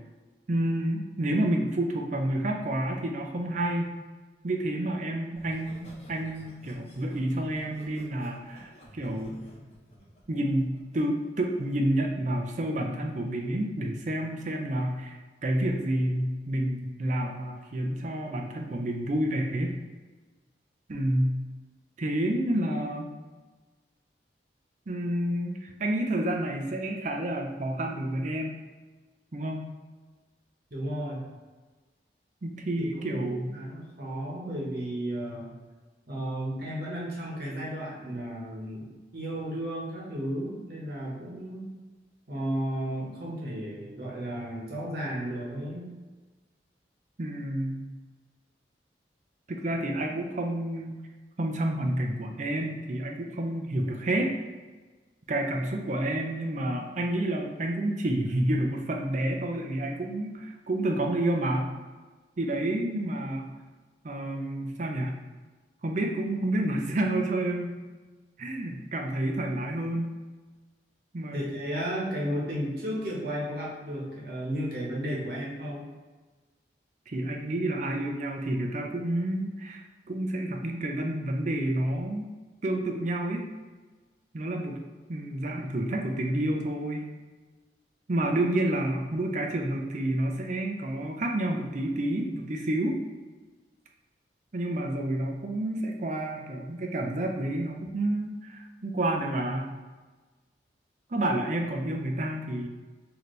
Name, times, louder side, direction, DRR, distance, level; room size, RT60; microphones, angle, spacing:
voice 1, 0.5-3.9 4.4-9.4 10.3-15.2 15.4-19.7 20.9-21.4 22.0-23.1 24.9-28.6 29.3-29.6 32.4-33.5 47.2-47.9 49.5-51.0 51.4-54.3 55.3-61.7 62.4-63.5 64.0-65.2 65.8-67.8 68.4-70.1 71.1-71.4 77.1-82.3 82.6-83.5 84.3-84.8 85.1-87.0 88.1-93.0 94.5-99.7 101.1-102.7, right 1 dB, 45° right, 2 dB, 0.5 m, -29 dB
Laughter, 5.3-11.0 11.5-11.8, equal, 35° left, 0.9 m, -51 dB
voice 2, 30.7-31.2 32.8-35.5 36.1-41.7 42.3-45.9 71.3-75.9, equal, 60° right, -5 dB, 1.1 m, -34 dB
4.2 x 2.8 x 3.2 m, 1.3 s
head